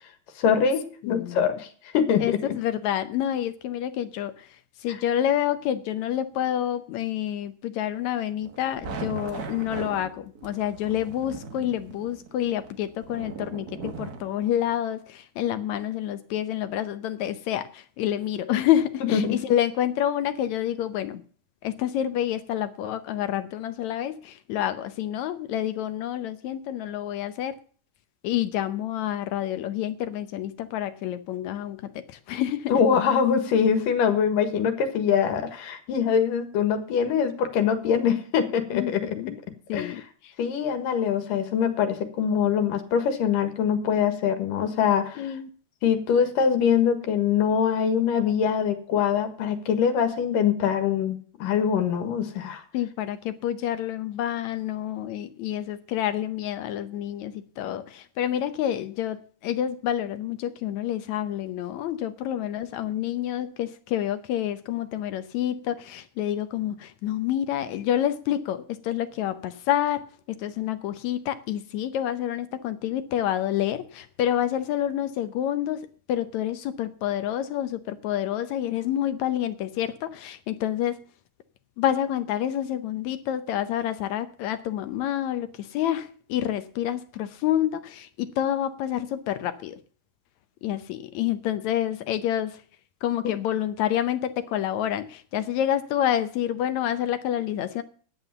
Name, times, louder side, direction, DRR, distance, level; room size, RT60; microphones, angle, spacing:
voice 1, 0.4-1.7 1.9-2.4 19.1-19.3 32.7-39.1 39.7-40.0 40.4-45.3 45.8-52.6, left 7 dB, 90° left, 7 dB, 3.2 m, -23 dB
voice 2, 1.0-1.5 2.2-21.2 21.6-27.6 28.2-32.8 38.7-39.4 39.7-40.3 45.2-45.5 52.7-70.0 70.4-81.0 81.8-89.8 90.6-92.6 93.0-97.8, left 11 dB, 75° left, 12 dB, 1.8 m, -28 dB
sound 1, 8.4-14.7, right 5 dB, 60° right, 1.0 m, -39 dB
11.0 x 8.2 x 6.8 m, 0.43 s
omnidirectional pair, 3.8 m